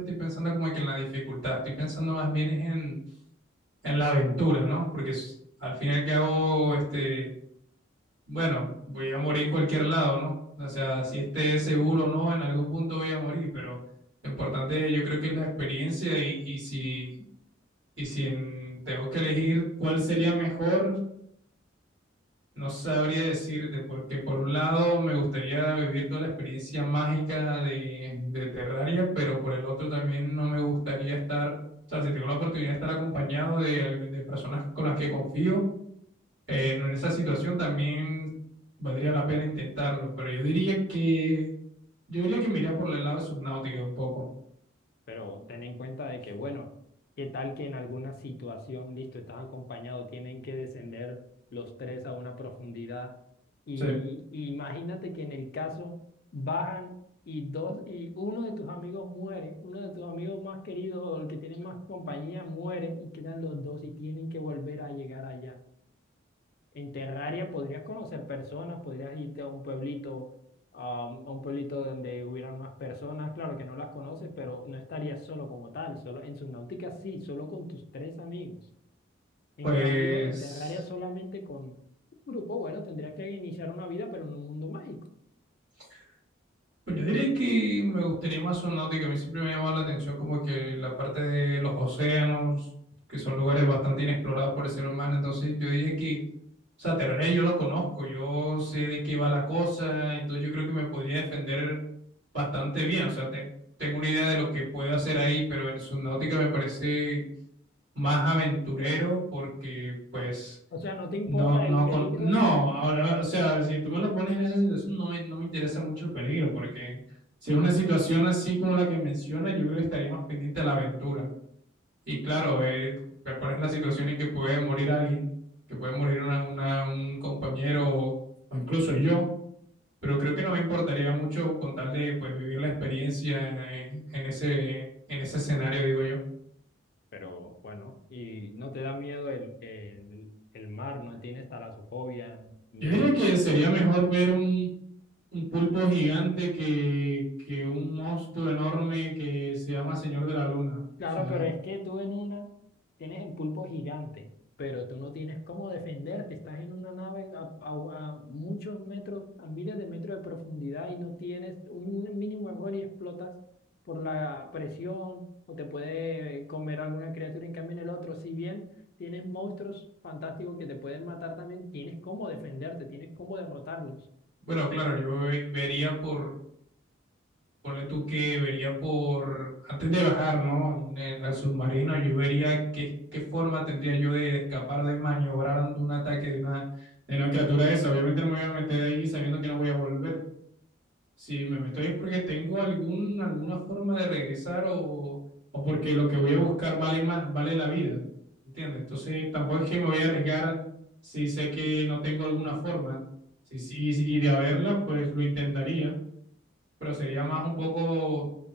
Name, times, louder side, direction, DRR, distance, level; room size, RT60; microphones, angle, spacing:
voice 1, 0.0-3.0 3.8-5.3 5.6-7.3 8.3-13.8 14.2-17.1 18.0-20.9 22.5-31.5 31.9-35.6 36.5-38.3 38.8-41.5 42.1-44.2 53.8-53.9 79.6-80.7 86.9-92.7 93.1-96.2 96.8-101.8 102.3-103.5 103.8-107.2 107.9-110.6 111.3-117.0 117.4-121.3 122.1-122.9 123.2-125.3 125.7-128.1 128.5-129.2 130.0-136.2 142.8-144.7 145.3-150.8 151.2-151.4 174.4-176.3 177.6-190.2 191.2-195.2 195.5-198.0 198.5-200.6 201.0-203.0 203.5-205.9 206.8-208.2, right 1 dB, 60° right, -9 dB, 1.4 m, -28 dB
voice 2, 11.6-12.2 45.1-46.7 47.2-51.2 51.5-53.1 53.7-56.0 56.3-56.9 57.3-65.6 66.7-70.3 70.7-78.6 79.6-81.8 82.3-85.0 110.7-112.4 122.8-123.0 137.1-143.1 151.0-152.5 153.0-154.3 154.6-163.3 163.9-168.6 169.0-174.0, left 2 dB, 50° left, 4 dB, 0.3 m, -37 dB
2.6 x 2.1 x 2.6 m, 0.70 s
head